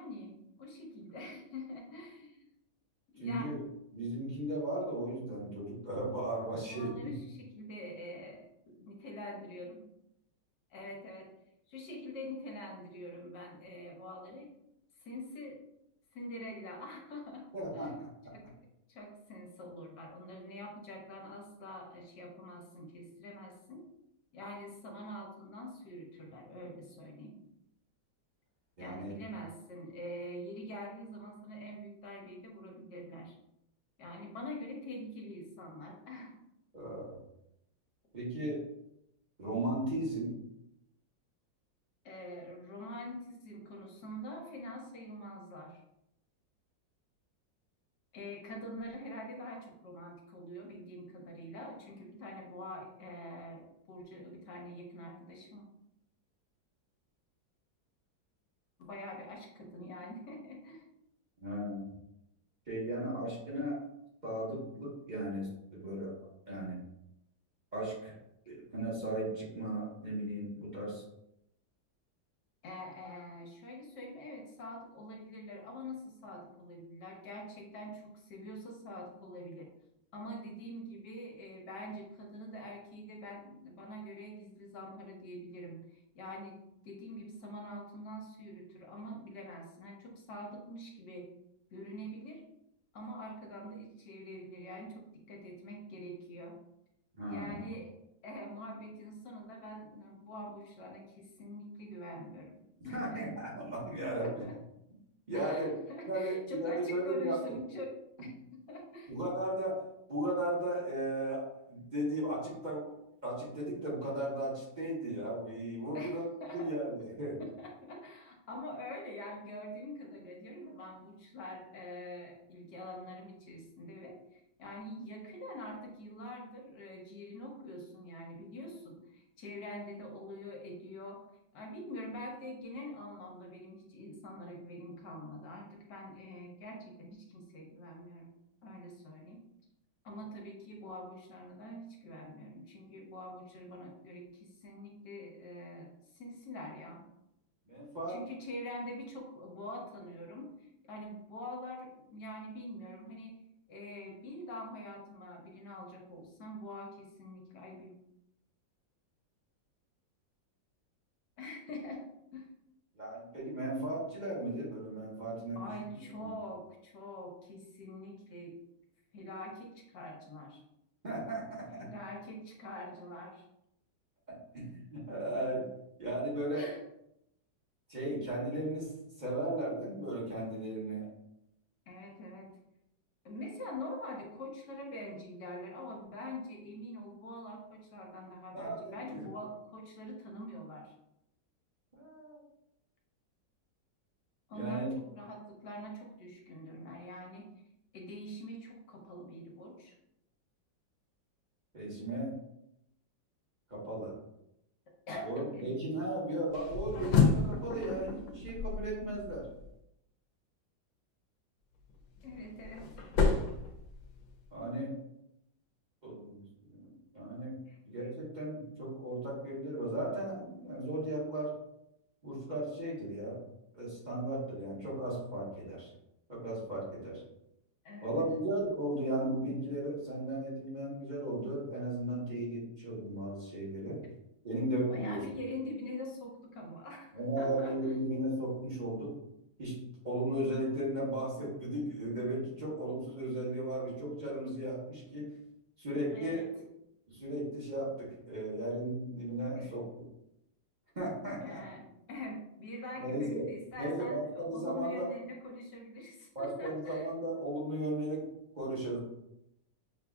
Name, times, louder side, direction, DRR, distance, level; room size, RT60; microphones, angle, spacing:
voice 1, 0.0-2.4 3.1-3.4 6.5-9.8 10.7-11.3 11.7-14.5 15.0-15.6 16.1-17.5 17.7-17.9 18.3-18.5 18.9-23.8 24.3-27.4 28.8-33.3 34.0-36.4 42.0-45.8 48.1-55.6 58.8-60.8 72.6-79.7 80.1-91.3 91.7-92.4 92.9-96.6 97.3-97.9 98.2-102.6 102.8-103.3 104.1-104.6 105.3-109.1 115.9-116.7 117.4-131.3 131.5-138.3 138.6-139.4 140.0-147.0 148.1-150.5 150.8-153.4 153.7-158.0 161.4-162.0 162.3-162.5 165.5-168.6 169.1-170.6 171.7-173.4 176.5-176.8 181.9-182.5 183.2-190.9 194.5-197.5 197.9-199.9 205.1-205.8 212.2-213.0 217.7-217.8 227.8-228.2 234.9-238.0 246.1-246.4 249.6-249.7 251.4-257.1, left 1 dB, 65° left, 0 dB, 1.5 m, -45 dB
voice 2, 3.2-3.6 3.9-7.1 17.5-18.1 28.8-29.1 36.7-37.2 38.1-38.6 39.4-40.3 61.4-61.8 62.7-63.8 64.2-66.1 66.5-66.8 67.7-68.1 68.5-71.0 97.2-97.6 102.8-104.4 105.3-105.7 106.1-107.4 109.1-109.8 110.1-112.9 113.2-116.3 116.5-117.4 147.7-148.2 162.9-166.3 171.0-171.9 174.5-175.7 176.0-176.7 177.9-181.1 188.5-189.3 191.9-192.4 194.5-194.9 201.7-202.3 203.7-204.2 205.2-209.5 214.5-215.0 216.0-217.6 217.8-221.6 222.2-223.4 223.7-225.9 226.3-227.2 228.0-234.0 234.4-235.3 237.1-239.2 239.6-245.4 245.8-246.5 247.1-249.9 250.9-251.6 253.0-255.1 256.3-258.3 258.5-259.0, right 1 dB, 30° right, -6 dB, 1.1 m, -36 dB
sound 1, 206.5-209.7 211.9-214.5, left 5 dB, 80° left, 1.3 m, -31 dB
6.5 x 2.6 x 2.3 m, 0.81 s
omnidirectional pair, 2.0 m